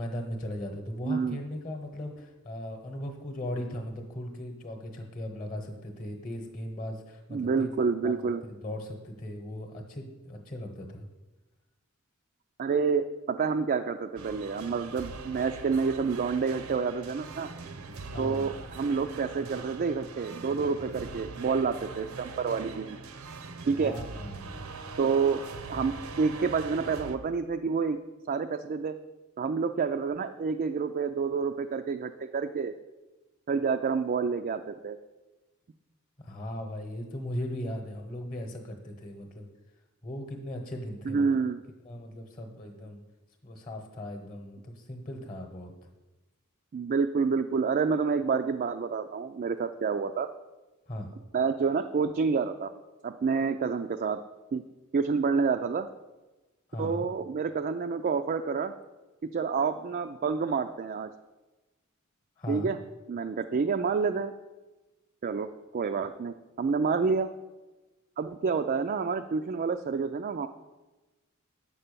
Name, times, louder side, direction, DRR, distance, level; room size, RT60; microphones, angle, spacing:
voice 1, 0.0-7.7 8.0-8.2 8.4-11.0 18.1-18.5 23.7-24.6 36.2-39.5 40.0-41.3 41.8-43.0 43.4-45.9 50.9-51.2 56.7-57.1 62.4-62.7, left 1 dB, 30° left, 3 dB, 1.0 m, -38 dB
voice 2, 1.0-1.4 7.3-8.4 12.6-17.5 18.2-23.0 23.7-24.0 25.0-25.4 25.7-28.0 28.3-28.9 29.4-32.7 33.5-35.0 41.1-41.6 46.7-50.3 51.3-52.7 53.0-54.2 54.5-54.6 54.9-55.9 56.8-58.7 59.3-61.1 62.5-62.8 63.1-64.3 65.2-65.5 65.7-67.3 68.2-70.5, right 5 dB, 40° right, 7 dB, 0.3 m, -28 dB
sound 1, 14.2-27.2, right 3 dB, 75° right, 0.7 m, -42 dB
8.0 x 5.6 x 6.7 m, 1.1 s
head